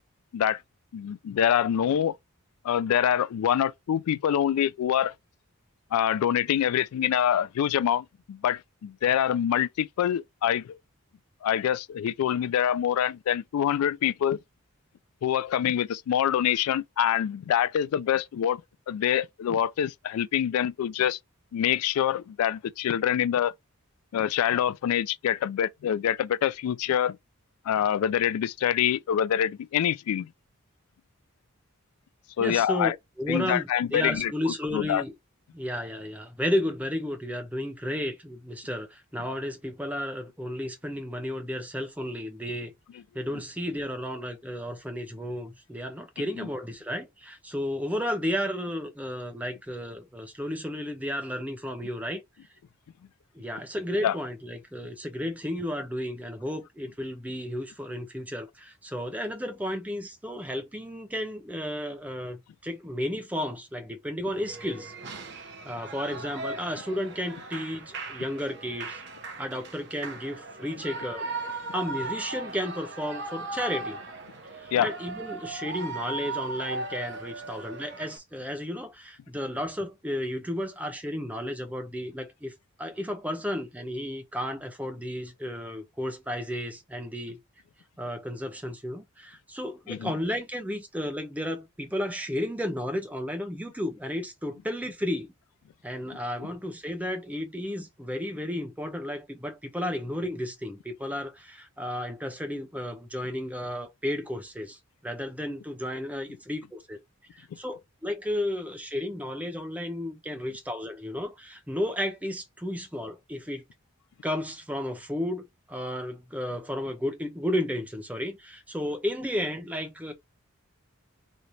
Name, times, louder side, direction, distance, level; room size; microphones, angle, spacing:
voice 1, 0.9-2.2 2.6-5.1 5.9-10.8 11.4-14.4 15.2-18.6 18.9-21.2 21.5-23.5 24.1-27.2 27.7-30.3 32.4-32.9 33.3-34.3 34.7-35.0 46.4-46.5 54.0-54.1 74.7-74.9 89.9-90.1, left 10 dB, 85° left, 0.3 m, -25 dB
voice 2, 32.4-32.9 33.2-35.1 35.5-42.7 43.1-52.2 53.3-64.9 65.3-69.0 69.4-71.3 71.7-74.0 74.5-82.5 82.8-87.4 88.0-95.3 95.8-107.0 107.3-113.6 114.2-120.1, left 1 dB, 5° right, 0.7 m, -33 dB
Shout / Cheering, 64.3-78.2, right 3 dB, 50° right, 0.8 m, -38 dB
3.2 x 2.9 x 4.0 m
head